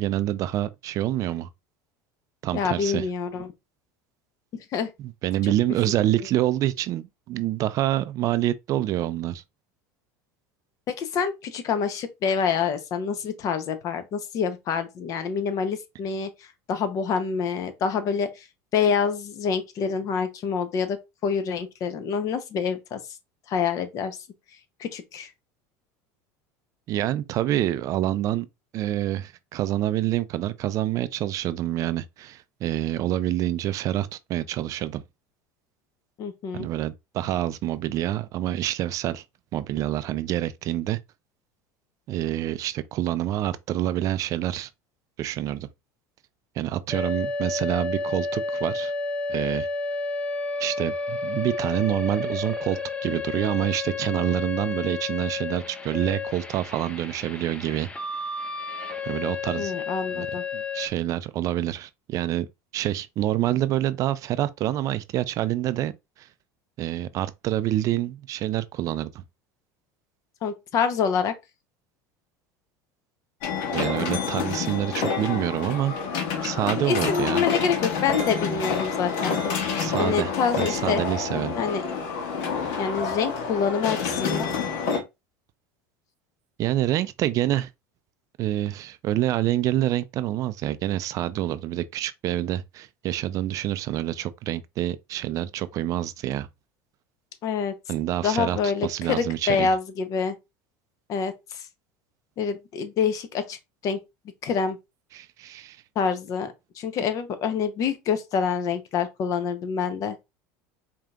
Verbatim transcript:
genelde daha şey olmuyor mu? Tam Ya tersi. bilmiyorum. Benim Çok bildiğim bilmiyorum. özellikli olduğu için daha maliyetli oluyor onlar. Peki sen küçük ama şık bir ev hayal etsen nasıl bir tarz yapardın? Nasıl yapardın? Yani minimalist mi? Daha bohem mi? Daha böyle beyaz renklerin hakim olduğu ya da koyu renklerin. Na- Nasıl bir ev tas hayal edersin? Küçük. Yani tabii alandan e, kazanabildiğim kadar kazanmaya çalışırdım yani. E, olabildiğince ferah tutmaya çalışırdım. Hı Hani hı. böyle daha az mobilya ama işlevsel mobilyalar hani gerektiğinde e, işte kullanımı arttırılabilen şeyler düşünürdüm. Yani atıyorum mesela bir koltuk var. E, işte bir tane normal uzun koltuk gibi duruyor ama işte kenarlarından böyle içinden şeyler çıkıyor. L koltuğa falan dönüşebiliyor gibi. Böyle o tarz Hı, e, anladım. şeyler olabilir. Yani şey normalde böyle daha ferah duran ama ihtiyaç halinde de e, arttırabildiğin şeyler kullanırdım. Son tarz olarak Yani öyle tarz isimleri çok bilmiyorum ama sade olurdu isim ya. bilmene gerek yok. Ben de bilmiyorum zaten. Sade. Hani Ben tarz işte sadeliği severim. hani yani renk kullanımı açısından. Yani renk de gene e, öyle alengirli renkler olmaz ya. Gene sade olurdu. Bir de küçük bir evde yaşadığını düşünürsen öyle çok renkli şeyler çok uymazdı ya. Evet. Hani daha Daha ferah böyle tutması lazım kırık içeriği. beyaz gibi. Evet. Böyle de- değişik açık renk bir krem tarzı. Çünkü evi bu- hani büyük gösteren renkler kullanırdım ben de.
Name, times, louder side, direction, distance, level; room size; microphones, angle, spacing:
voice 1, 0.0-1.5 2.4-3.1 5.0-9.4 26.9-28.5 28.7-35.0 36.5-39.2 39.5-41.0 42.1-44.7 45.2-45.7 46.6-48.9 49.3-49.7 50.6-57.9 59.0-59.7 60.1-60.3 60.5-62.5 62.7-66.3 66.8-69.1 73.7-75.9 76.4-77.4 79.8-81.5 86.6-87.7 88.4-96.5 97.9-99.7 105.1-105.8, right 13 dB, 45° right, 0.4 m, -27 dB
voice 2, 2.5-3.5 4.5-4.9 10.9-16.3 16.7-18.5 18.7-23.0 23.5-24.2 24.8-25.3 36.2-36.7 59.6-60.4 70.4-71.3 76.9-79.4 80.0-81.0 81.6-81.8 82.8-84.5 97.4-97.7 98.2-100.3 101.1-101.6 102.4-103.6 103.8-104.0 104.4-104.8 106.0-110.2, left 6 dB, 45° left, 0.7 m, -26 dB
sound 1, 46.9-60.9, left 3 dB, 15° left, 0.5 m, -31 dB
sound 2, 73.4-85.0, left 5 dB, 70° left, 1.2 m, -28 dB
4.9 x 2.8 x 2.4 m
supercardioid pair, 115°, 8 cm